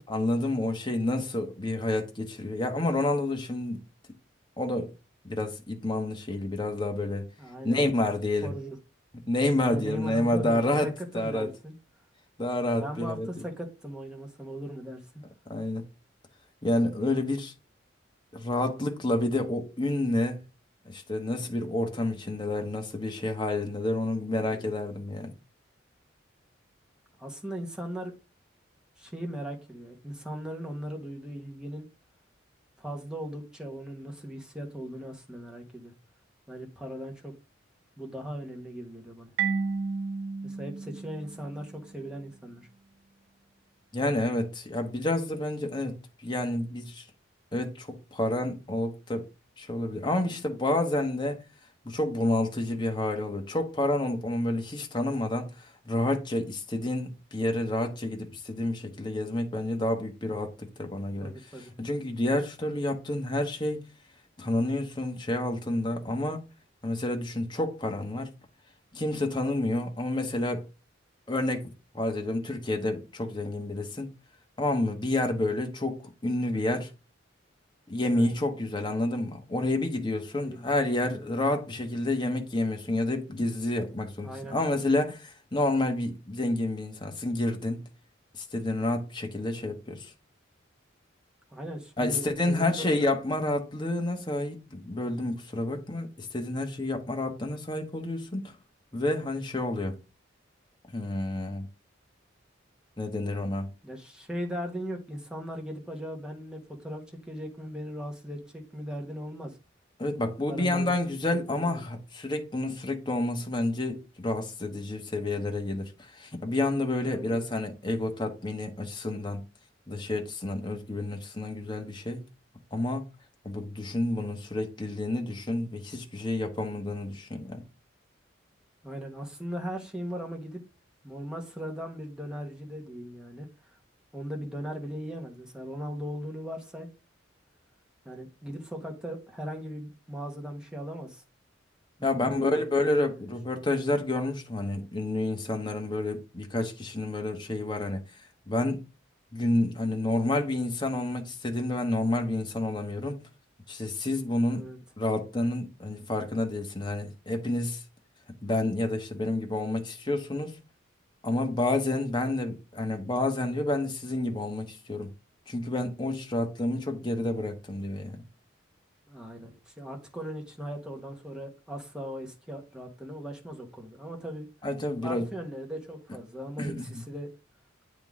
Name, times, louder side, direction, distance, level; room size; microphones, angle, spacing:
voice 1, 0.1-3.8 4.6-4.9 5.2-7.2 7.6-8.5 9.3-10.9 11.1-11.5 12.4-13.3 15.5-15.8 16.6-17.5 18.3-20.4 20.8-25.3 43.9-47.0 47.5-49.2 49.6-51.4 51.8-61.3 61.8-63.8 64.4-66.4 66.8-68.3 68.9-70.6 71.3-74.1 74.6-76.9 77.9-87.8 88.3-90.1 92.0-98.5 98.9-100.0 100.9-101.7 103.0-103.7 110.0-119.4 119.9-122.2 122.7-123.0 123.4-127.6 142.0-148.0 148.5-148.8 149.3-153.2 153.7-154.6 155.0-157.8 158.4-160.6 161.2-165.1 165.5-168.2 174.6-175.2 176.6-176.9, left 1 dB, 25° left, 1.2 m, -29 dB
voice 2, 7.4-7.9 8.4-8.8 9.6-11.7 12.8-15.1 24.5-24.7 27.2-28.1 29.0-31.9 32.8-35.9 36.5-37.3 38.0-39.3 40.4-42.7 61.2-61.7 78.1-78.3 84.2-84.6 91.5-92.9 103.8-109.6 110.5-110.9 111.5-111.9 117.0-117.5 128.8-130.6 131.0-133.5 134.1-136.9 138.0-141.2 142.0-143.2 154.5-154.8 169.1-174.5 175.0-177.3, equal, 5° right, 1.3 m, -38 dB
Marimba xylophone, 39.4-42.0, right 5 dB, 85° right, 0.4 m, -32 dB
9.1 x 3.8 x 3.7 m
head